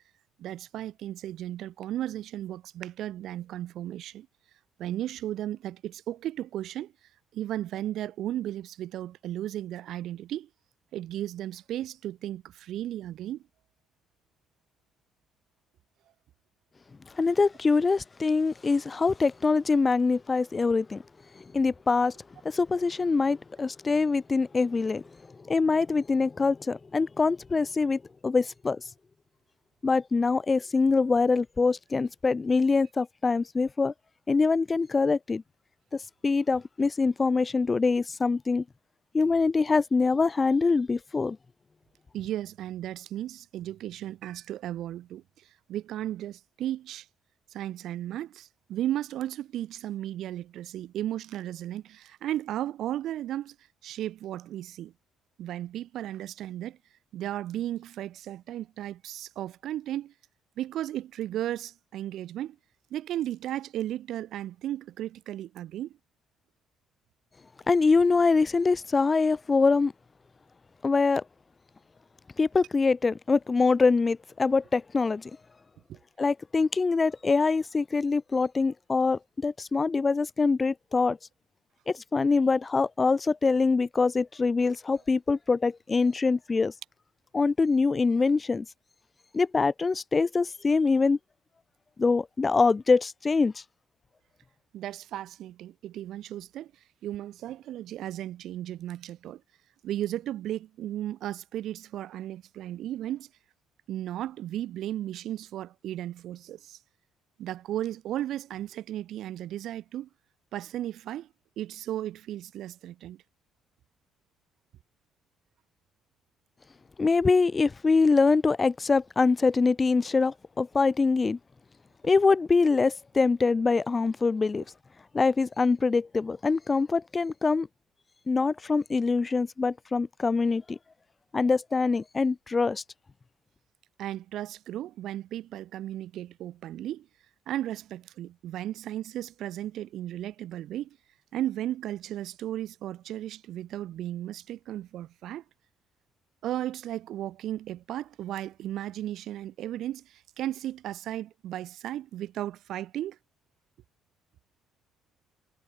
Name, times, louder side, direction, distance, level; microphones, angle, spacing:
voice 1, 0.4-4.3 4.8-6.9 7.3-10.5 10.9-13.4 42.1-47.1 47.5-53.5 53.8-54.9 55.4-56.8 57.1-60.1 60.6-62.6 62.9-66.0 75.9-76.0 94.7-96.7 97.0-99.4 99.8-103.3 103.9-106.8 107.4-110.1 110.5-111.3 111.6-113.2 134.0-137.1 137.5-141.0 141.3-145.4 146.4-153.2, right 12 dB, 70° right, 1.7 m, -35 dB
voice 2, 17.2-21.0 21.4-22.2 22.4-25.0 25.4-28.8 29.8-33.9 34.3-35.4 35.9-38.6 39.1-41.4 67.7-69.9 70.8-71.2 72.4-75.3 76.2-81.2 81.9-86.7 87.3-88.7 89.3-91.2 92.0-93.6 117.0-121.4 122.0-124.6 125.1-127.7 128.3-130.8 131.3-132.8, left 4 dB, 25° left, 0.7 m, -24 dB
cardioid pair, 90°, 0 cm